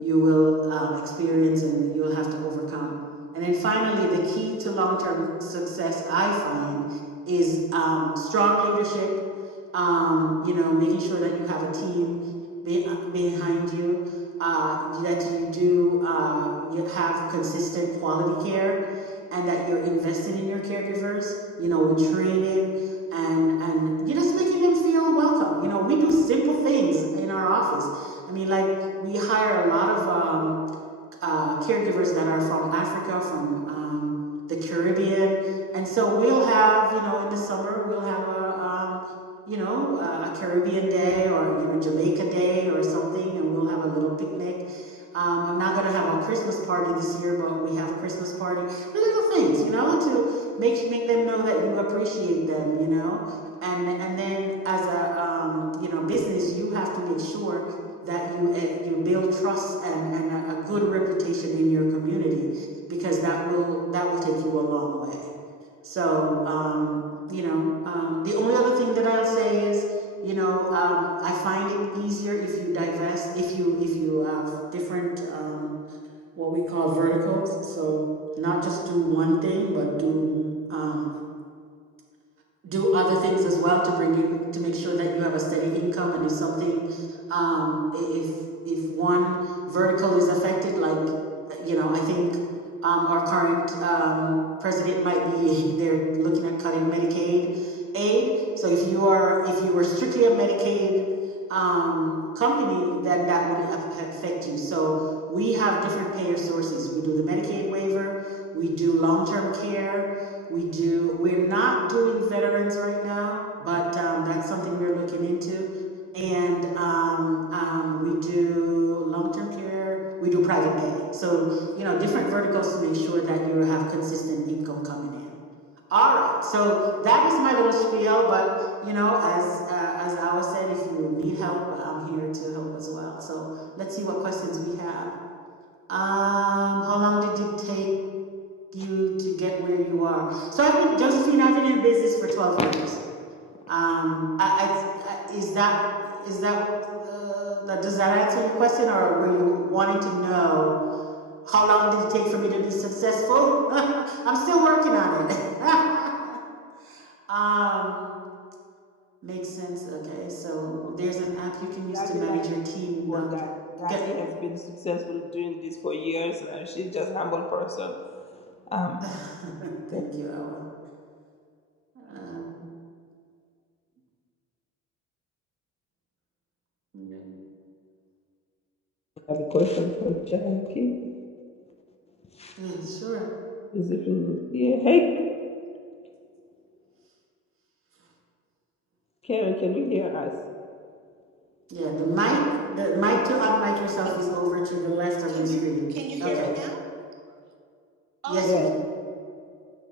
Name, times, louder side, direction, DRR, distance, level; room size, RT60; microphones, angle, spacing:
voice 1, 0.0-2.9 3.3-7.0 7.3-9.1 9.7-12.2 12.6-14.0 14.4-18.8 19.0-28.7 29.0-30.6 31.2-34.1 34.5-39.0 39.5-57.6 58.0-65.3 65.8-67.0 67.3-70.0 70.2-75.7 76.4-78.1 78.4-81.1 82.6-88.3 88.6-91.0 91.5-92.3 92.8-101.0 101.5-115.7 116.1-125.3 125.9-135.2 135.9-137.9 138.7-142.7 143.7-146.7 147.0-150.8 151.4-156.4 156.9-158.1 159.2-163.3 163.8-164.1 169.0-170.6 172.0-172.6 176.9-177.3 182.6-183.3 191.7-192.4 192.7-195.9 196.2-196.5 198.3-198.7, right 2 dB, 45° right, 0 dB, 1.5 m, -24 dB
voice 2, 161.9-162.4 163.1-163.5 163.8-168.0 168.7-169.0 169.9-170.0 179.3-181.0 182.4-182.5 183.7-185.3 189.2-190.3 196.2-196.5 198.4-198.7, left 3 dB, 20° left, 5 dB, 0.5 m, -27 dB
voice 3, 195.3-196.8 198.2-198.7, right 6 dB, 80° right, 3 dB, 0.9 m, -35 dB
9.4 x 5.9 x 3.2 m, 2.2 s
cardioid pair, 120°, 29 cm